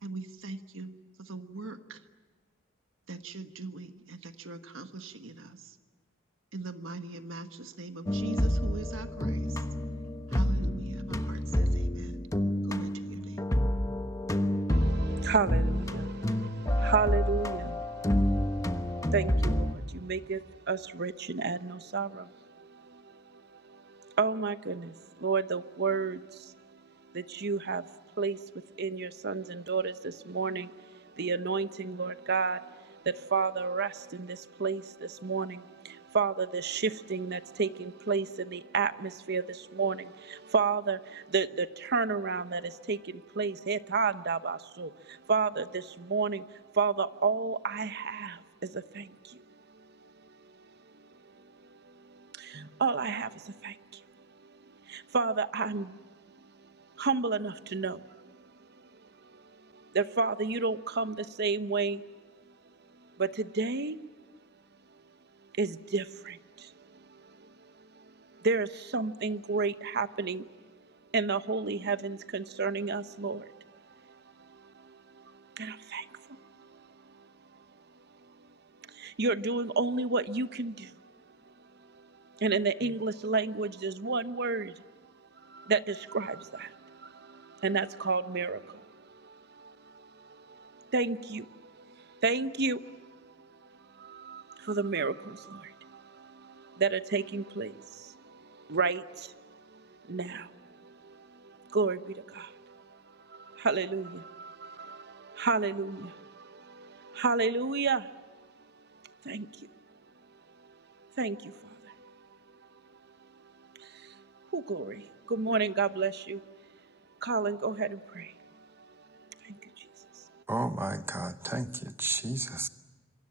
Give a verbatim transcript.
And we thank you for the work that you're doing and that you're accomplishing in us. In the mighty and matchless name of Jesus, who is our Christ. Hallelujah. My heart says amen. Glory to your name. Hallelujah. Hallelujah. Thank you, Lord. You maketh us rich and add no sorrow. Oh my goodness. Lord, the words that you have placed within your sons and daughters this morning, the anointing, Lord God, that Father, rest in this place this morning. Father, the shifting that's taking place in the atmosphere this morning. Father, the, the turnaround that is taking place. Father, this morning, Father, all I have is a thank you. All I have is a thank you. Father, I'm humble enough to know that, Father, you don't come the same way, but today is different. There is something great happening in the holy heavens concerning us, Lord. And I'm thankful. You're doing only what you can do. And in the English language, there's one word that describes that, and that's called miracle. Thank you. Thank you for the miracles, Lord, that are taking place right now. Glory be to God. Hallelujah. Hallelujah. Hallelujah. Thank you. Thank you, Father. Oh, glory. Good morning. God bless you. Colin, go ahead and pray. Thank you, Jesus. Oh, my God. Thank you, Jesus.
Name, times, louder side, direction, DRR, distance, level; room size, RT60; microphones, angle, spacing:
voice 1, 0.0-2.0 3.1-5.8 6.5-9.6 10.3-12.3 12.6-13.4, right 3 dB, 85° right, 9 dB, 1.4 m, -42 dB
sound 1, 8.1-19.7, left 1 dB, 15° left, 1.1 m, -29 dB
voice 2, 14.7-54.1 54.4-62.0 63.2-64.0 65.5-70.5 71.1-77.3 78.4-78.5 78.9-81.1 81.8-84.9 85.4-108.2 108.8-109.8 110.6-112.3 113.2-116.4 117.2-120.4, right 4 dB, 55° right, 13 dB, 0.9 m, -33 dB
voice 3, 120.5-122.7, right 2 dB, 10° right, 12 dB, 0.8 m, -32 dB
27.0 x 23.5 x 8.8 m, 1.4 s
head